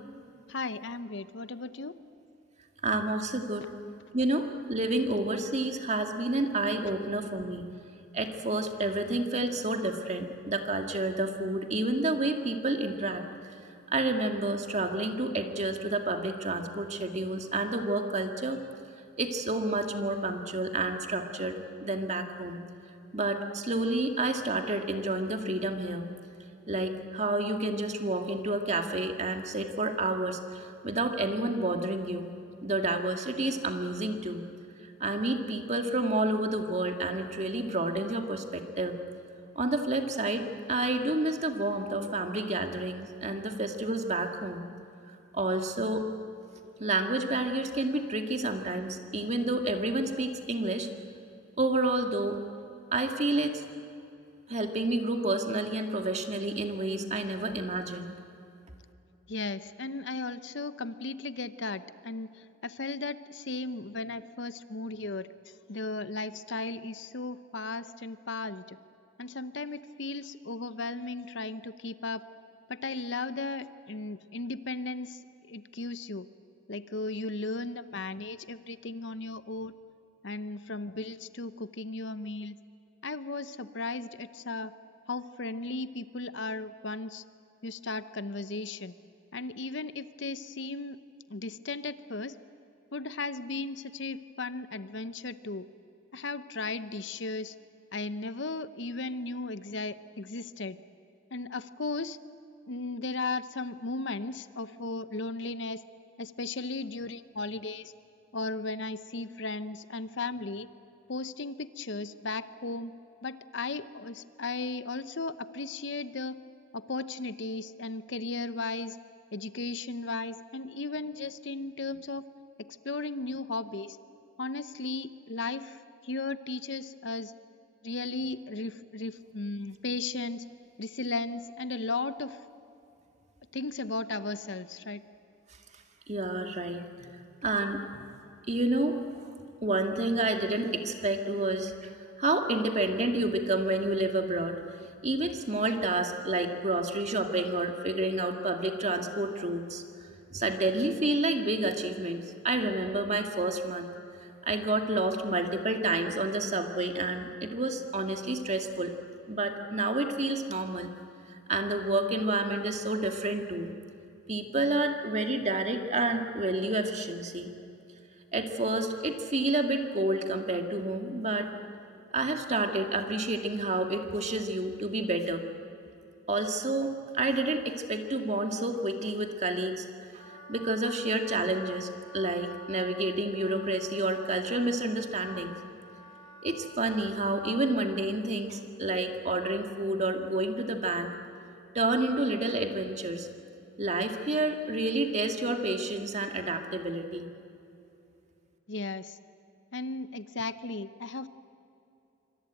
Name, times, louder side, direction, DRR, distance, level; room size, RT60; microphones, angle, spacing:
voice 1, 0.5-2.0 45.5-45.6 59.3-68.8 69.2-72.2 72.7-75.2 75.5-76.3 76.7-79.7 80.2-82.6 83.0-84.7 85.1-87.2 87.6-88.9 89.3-91.0 91.3-92.3 92.9-95.7 96.1-97.5 97.9-100.8 101.3-102.2 102.7-105.8 106.2-107.9 108.3-110.7 111.1-112.9 113.2-116.4 116.7-119.0 119.3-122.2 122.6-124.0 124.4-127.3 127.8-130.4 130.8-132.4 133.5-135.0 198.7-199.2 199.7-201.3, left 3 dB, 65° left, 13 dB, 0.8 m, -36 dB
voice 2, 2.8-3.7 4.1-7.7 8.1-13.2 13.9-18.6 19.2-22.6 23.1-26.1 26.7-32.3 32.6-34.4 35.0-39.0 39.6-44.6 45.3-46.1 46.8-50.9 51.6-52.4 52.9-53.6 54.5-58.2 136.1-136.8 137.4-137.8 138.5-139.3 139.6-141.9 142.2-144.6 145.0-149.8 150.3-153.9 154.2-158.9 159.3-160.9 161.5-163.7 164.3-167.5 168.3-171.5 172.1-175.4 176.3-179.9 180.5-185.5 186.4-191.1 191.7-193.3 193.8-197.3, right 2 dB, 35° right, 6 dB, 2.0 m, -29 dB
Wind instrument woodwind instrument, 180.2-187.7, left 3 dB, 25° left, 4.9 m, -48 dB
26.0 x 25.0 x 9.1 m, 2.8 s
head